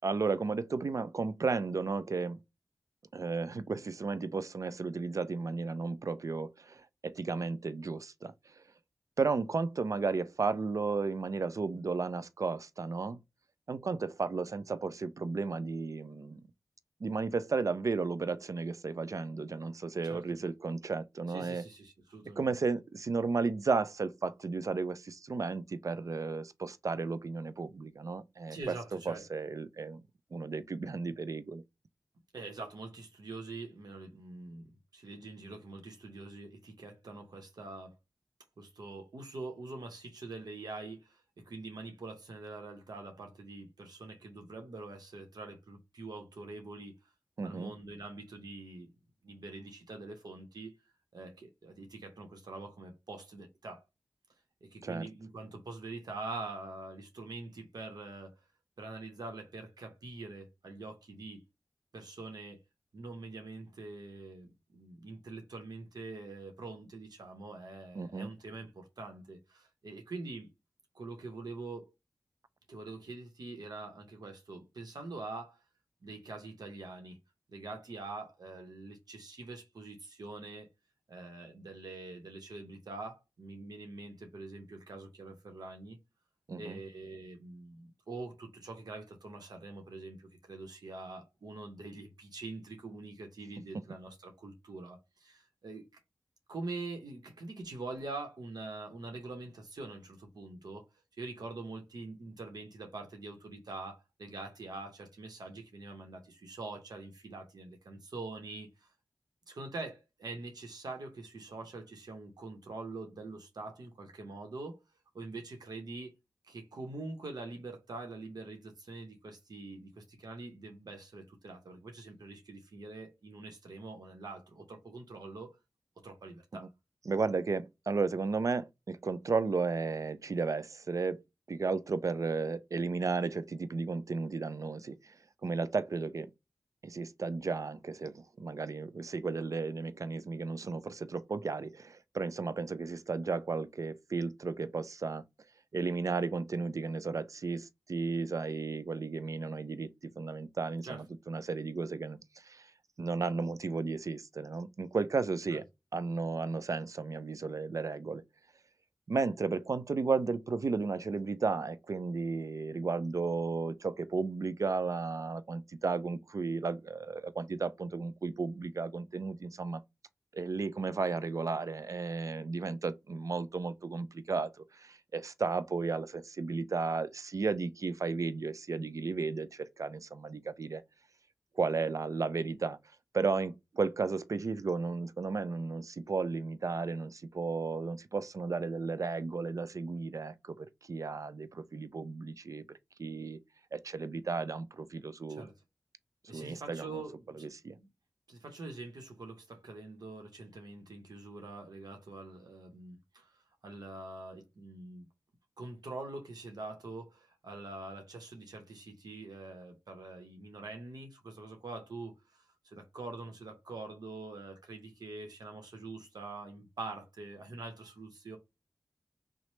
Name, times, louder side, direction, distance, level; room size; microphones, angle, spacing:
voice 1, 0.0-2.4 3.1-8.3 9.2-13.2 13.7-16.4 17.0-21.6 22.4-30.0 30.3-31.6 47.4-47.7 54.8-55.1 68.0-68.3 86.5-86.8 127.1-131.2 131.5-135.1 135.4-136.3 136.8-145.2 145.7-152.7 153.0-155.6 155.9-158.2 159.1-169.8 170.3-180.8 181.6-182.8 183.1-192.6 193.0-193.4 193.7-195.5 196.3-197.0 197.4-197.8, right 4 dB, 55° right, 0.4 m, -34 dB
voice 2, 21.3-22.5 28.5-29.3 32.3-38.0 38.6-46.9 47.4-48.9 49.2-50.7 51.1-53.8 54.6-58.4 58.8-61.4 61.9-62.6 62.9-70.5 70.9-71.9 72.7-75.6 76.0-77.2 77.5-80.7 81.1-86.0 86.5-95.9 96.5-100.9 101.2-108.9 109.5-114.8 115.1-116.1 116.4-125.5 126.0-126.7 150.8-151.0 155.5-155.6 195.3-195.5 196.3-197.9 198.3-205.1 205.6-218.4, right 3 dB, 80° right, 0.7 m, -45 dB
3.0 x 2.0 x 4.1 m
cardioid pair, 50°, 7 cm